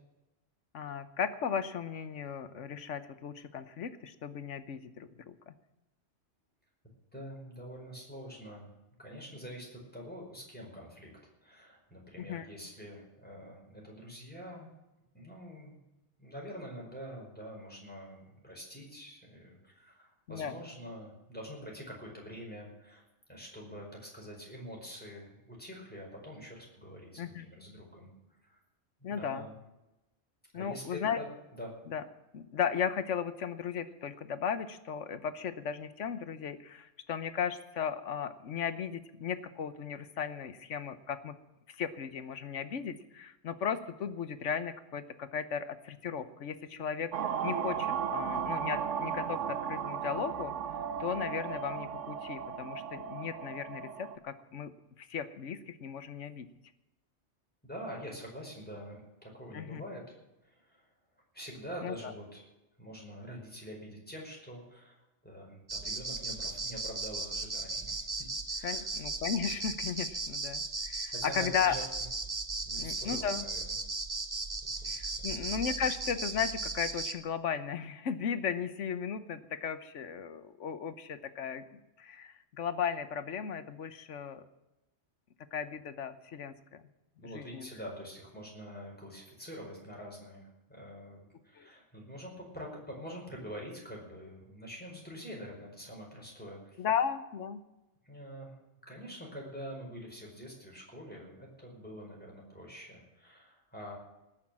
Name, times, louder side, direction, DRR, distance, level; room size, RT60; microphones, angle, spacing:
voice 1, 0.7-5.5 12.2-12.5 20.3-20.6 27.2-27.5 29.0-29.5 30.5-31.2 31.9-32.0 32.3-41.4 41.8-47.1 47.4-50.5 51.0-54.7 55.0-56.5 59.5-59.8 61.8-61.9 68.6-71.8 72.8-73.5 74.8-84.4 85.5-86.8 87.3-87.7 91.6-91.7 96.8-97.6, left 7 dB, 80° left, 12 dB, 1.3 m, -36 dB
voice 2, 7.1-8.7 9.0-11.1 11.4-14.7 15.1-15.8 16.2-23.0 23.3-28.1 28.4-28.5 29.0-29.5 30.5-31.2 31.5-31.7 57.6-60.1 60.4-60.9 61.3-62.5 62.8-65.0 65.2-68.9 71.1-71.8 72.6-73.6 74.8-75.5 87.2-96.8 98.0-98.6 98.9-103.9, equal, 10° left, -2 dB, 5.0 m, -45 dB
sound 1, 47.1-54.2, right 8 dB, 85° right, 1.2 m, -35 dB
sound 2, 65.7-77.1, right 3 dB, 20° right, 0.8 m, -36 dB
19.0 x 6.6 x 8.7 m, 0.97 s
omnidirectional pair, 1.2 m